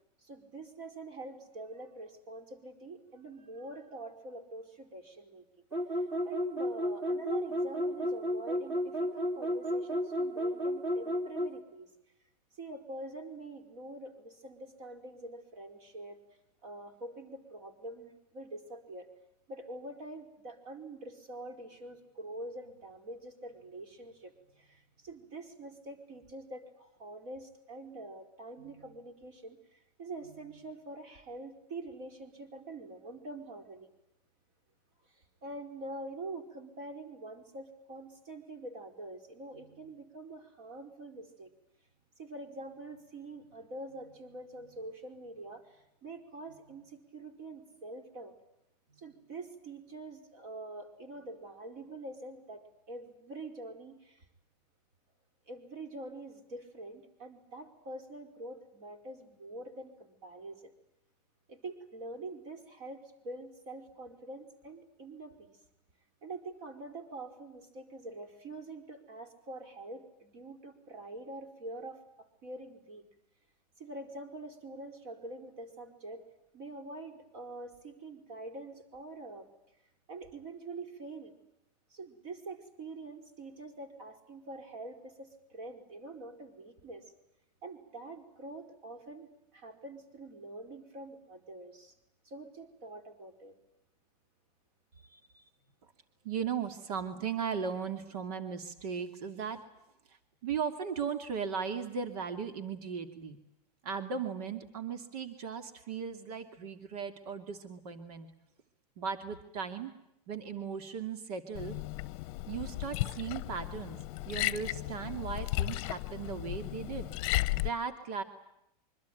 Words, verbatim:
So, this lesson helps develop responsibility and a more thoughtful approach to decision making. And uh, another example is avoiding difficult conversations to maintain temporary peace. See, a person may ignore misunderstandings in a friendship, uh, hoping the problem will disappear. But over time, the unresolved issues grows and damages the relationship. So this mistake teaches that honest and uh, timely communication is essential for a healthy relationship and a long-term harmony. And uh, you know, comparing oneself constantly with others, you know, it can become a harmful mistake. See, for example, seeing others' achievements on social media may cause insecurity and self-doubt. So this teaches, uh, you know, the valuable lesson that every journey every journey is different and that personal growth matters more than comparison. I think learning this helps build self-confidence and inner peace. And I think another powerful mistake is refusing to ask for help due to pride or fear of appearing weak. See, for example, a student struggling with a subject may avoid uh, seeking guidance or uh, and eventually fail. So this experience teaches that asking for help is a strength, you know, not a weakness. And that growth often happens through learning from others. So what's your thought about it? You know, something I learned from my mistakes is that we often don't realize their value immediately. At the moment, a mistake just feels like regret or disappointment. But with time, when emotions settle, you start seeing patterns. You understand why things happen the way they did. That clarity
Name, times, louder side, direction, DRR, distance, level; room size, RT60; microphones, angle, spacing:
voice 1, 0.2-5.6 5.9-11.9 12.5-16.2 16.6-19.1 19.5-33.9 35.1-41.5 42.2-48.3 48.9-54.2 55.5-60.7 61.5-65.5 66.2-73.0 73.8-76.2 76.5-79.5 80.1-81.4 81.9-87.1 87.6-91.9 92.2-93.6, right 2 dB, 40° right, 7 dB, 4.9 m, -45 dB
sound 1, 5.7-11.6, equal, 10° right, 2.6 m, -32 dB
voice 2, 95.0-95.4 96.2-99.6 100.1-103.4 103.8-108.3 109.0-109.9 110.3-111.8 112.5-114.0 114.3-117.1 117.6-118.2, right 6 dB, 65° right, 8 dB, 2.7 m, -37 dB
Liquid, 111.5-117.7, left 17 dB, 40° left, 1.0 m, -35 dB
25.0 x 25.0 x 9.3 m, 0.84 s
supercardioid pair, 175°, 21 cm